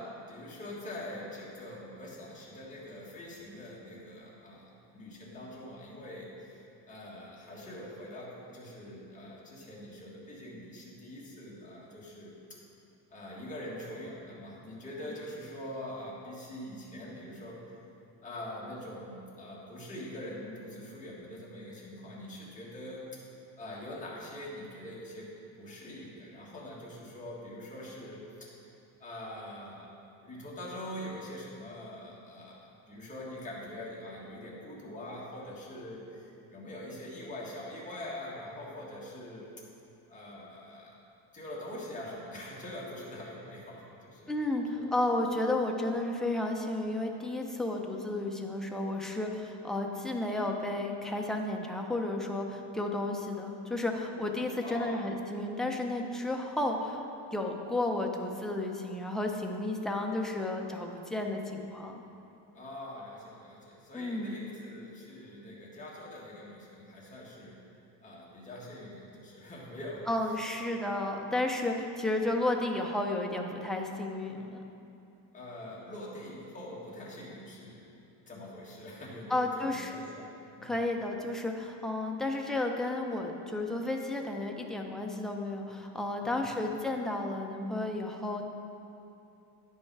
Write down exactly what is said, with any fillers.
比如说在整个我早期的那个飞行的那个啊旅程当中啊，因为呃还是回到就是呃之前你说的，毕竟你是第一次啊、呃、就是啊、呃、一个人出远的嘛，你觉得就是说啊、呃、比起以前，比如说啊、呃、那种呃不是一个人独自出远门的这么一个情况，你是觉得啊、呃、有哪些你觉得有些不适应的？然后呢，就是说比如说是啊、呃、旅途当中有一些什么呃比如说你感觉啊有一点孤独啊，或者是有没有一些意外小意外啊，然后或者是呃丢了东西啊什么的，这个不知道有没有，就是嗯，哦，我觉得我真的是非常幸运，因为第一次我独自旅行的时候，我是呃既没有被开箱检查，或者说丢东西的，就是我第一次真的是很幸运。但是那之后有过我独自旅行，然后行李箱就是找不见的情况。啊，了解了解，所以那嗯。一次去那个加州的那个旅行还算是啊、比较幸运的，就是没有嗯，是的，但是其实就落地以后有一点不太幸运了。呃落地以后不太幸运是怎么回事？可以哦，就是具体说一下？可以的，就是嗯，但是这个跟我就是坐飞机感觉一点关系都没有。呃，当时见到了男朋友以后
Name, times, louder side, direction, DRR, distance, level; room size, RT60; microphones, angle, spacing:
voice 1, 0.0-12.4 13.1-17.8 18.2-23.0 23.6-25.3 25.6-28.5 29.0-29.9 30.2-39.5 40.1-40.9 41.3-44.3 44.7-44.9 54.6-55.0 62.5-67.6 68.0-70.0 75.3-77.8 78.3-80.3 80.6-80.8 86.2-86.5, left 1 dB, 20° left, -5 dB, 1.7 m, -44 dB
voice 2, 44.3-57.0 57.3-62.0 63.9-64.4 70.1-74.6 79.3-79.9 80.6-88.5, left 2 dB, ahead, 1 dB, 0.4 m, -32 dB
9.3 x 5.5 x 4.6 m, 2.7 s
cardioid pair, 145°, 41 cm